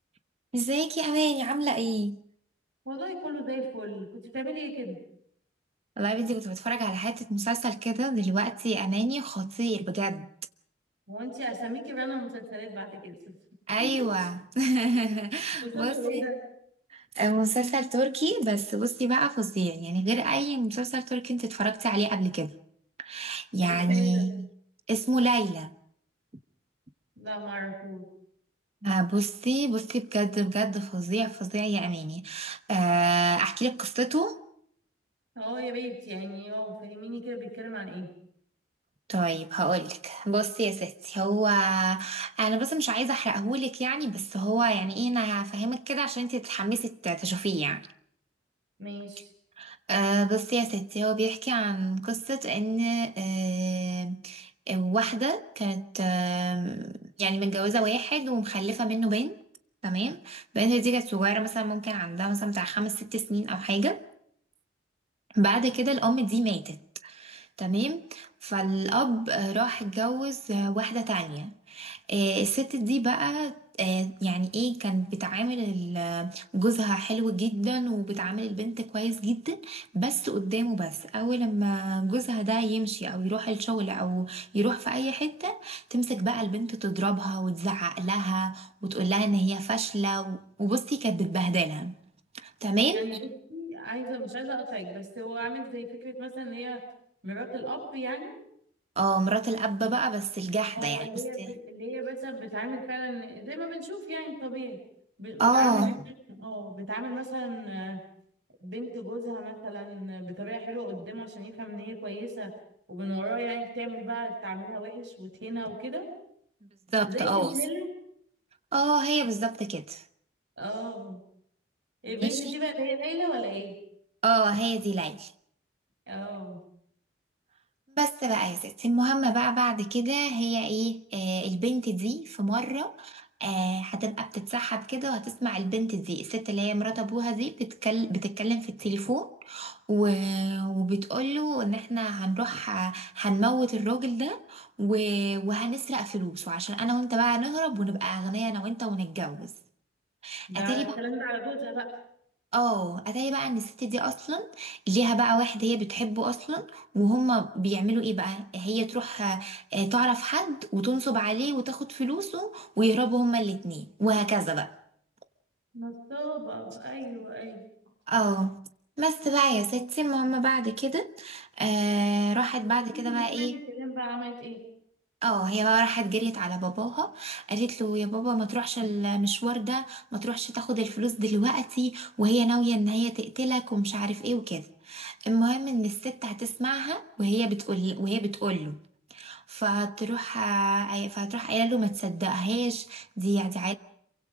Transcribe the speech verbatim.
ازيك يا اماني، عامله ايه؟ والله كله زي الفل. كنت بتعملي ايه كده؟ والله يا بنتي كنت بتفرج على حته مسلسل كده دلوقتي يا اماني، خطير بجد. هو انت اساميكي بقى مسلسلات بعد كده؟ ايوه. مسلسل ايه بصي، ده؟ مسلسل تركي، بس بصي بقى فظيع يعني، غير اي مسلسل تركي انت اتفرجتي عليه قبل كده مسلسل ايه يعني. ده؟ اسمه ليلى. لا ما اعرفوش. آه، بصي بصي بجد بجد فظيع فظيع يا اماني. آه، احكي لك قصته. اه يا ريت يعني، اه فهميني كده بيتكلم عن ايه؟ طيب هقولك، بصي يا ستي، هو انا بس مش عايزه احرقهولك يعني، بس هو يعني ايه، انا هفهمك كده عشان انت تتحمسي ت- تشوفيه يعني. ماشي. آه بصي يا ستي، هو بيحكي عن قصه ان آه واحده كانت آه يعني متجوزه واحد ومخلفه منه بنت. تمام. البنت دي كانت صغيره، مثلا ممكن عندها مثلا بتاع خمس ست سنين او حاجه. بعد كده الام دي ماتت. تمام. فالاب آه، راح اتجوز آه، واحده تانية. آه، الست دي بقى آه، يعني ايه، كانت بتعامل ال- جوزها حلو جدا وبتعامل البنت كويس جدا. بس قدامه، بس اول لما جوزها ده يمشي او يروح الشغل او يروح في اي حتة، تمسك بقى البنت تضربها وتزعق لها وتقول لها ان هي فاشلة. وبصي كانت بتبهدلها. تمام. يعني بصي، عايزه مش عايزه اقطعك، بس هو عامل زي فكره مثلا ان هي مرات الاب يعني. اه، مرات الاب بقى، بس الجحدة اه يعني، اللي هي بصي. اللي هي مثلا بتعامل فعلا زي ما بنشوف يعني طبيعي. ب- بتعامل اه. اه بتعامل مثلا بنت جوزها مثلا بطريقة حلوة قدامه عشان يفهم ان هي كويسة، ومن وراه يعني بتعمل بقى تعملها وحش وتهينها وكده. بالظبط، زي اه. سندريلا. اه، هي بالظبط كده. اه. البنت ماشي. دي بقى اللي هي ليلى ولا ايه؟ اه، هي دي ليلى. اه. بس بقى يا ستي، المهم بقى بعد كده هي ايه، آه البنت دي في مرة آه هتبقى بتتسحب كده، وهتسمع البنت دي، الست اللي هي مرات ابوها دي، بتتكلم بتتكلم في التليفون. و... وبتقوله ان احنا هنروح ه- هنموت الراجل ده. و... وهنسرق فلوسه عشان انا وانت بقى نهرب ونبقى اغنياء انا وانت ونتجوز. ده اتاري بقى الكلام ده على جوزها بقى؟ اه اتاري بقى ان الست دي اصلا ليها بقى واحد هي بتحبه اصلا. وهما بيعملوا ايه بقى، هي تروح آه، تعرف حد وتنصب عليه وتاخد فلوسه ويهربوا هما الاتنين، وهكذا بقى. نصابة، ايوه ايوه. اه. بس بقى يا ستي، المهم بعد كده آه راحت بعد كده بقى اسمعي ايه. الكلام بقى عملت ايه؟ اه، هي بقى راحت جريت على باباها. قالت له يا بابا، ما تروحش المشوار ده، ما تروحش تاخد الفلوس دلوقتي، وهي ناوية ان هي تقتلك ومش عارف ايه وكده. المهم ان الست هتسمعها وهي بتقول وهي بتقول له. فهتروح فهتروح قايله له ما تصدقهاش. دي دي عادي.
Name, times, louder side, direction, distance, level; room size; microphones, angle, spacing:
voice 1, 0.5-2.2 6.0-10.3 13.7-16.0 16.9-22.5 23.0-24.5 24.9-25.7 28.8-34.4 39.1-47.9 49.6-59.4 59.8-64.0 65.3-66.8 67.0-91.9 92.3-93.1 99.0-101.1 101.4-101.5 105.4-106.0 116.9-117.5 118.7-120.0 122.2-122.5 124.2-125.3 128.0-149.5 150.2-151.2 152.5-164.7 168.1-168.6 169.0-173.5 175.2-188.8 189.1-193.7, right 2 dB, 35° right, 1.2 m, -28 dB
voice 2, 2.9-5.0 11.1-13.3 13.8-14.1 14.9-15.1 15.6-16.4 23.6-24.3 27.2-28.1 35.4-38.1 48.8-49.3 92.8-96.8 97.2-98.4 100.7-104.8 105.2-105.9 106.3-108.0 108.6-112.5 112.9-116.1 117.1-117.9 120.6-121.2 122.0-123.7 126.1-126.6 150.5-151.9 165.7-167.7 172.6-174.6, right 1 dB, 90° right, 7.6 m, -35 dB
27.5 x 24.0 x 5.2 m
head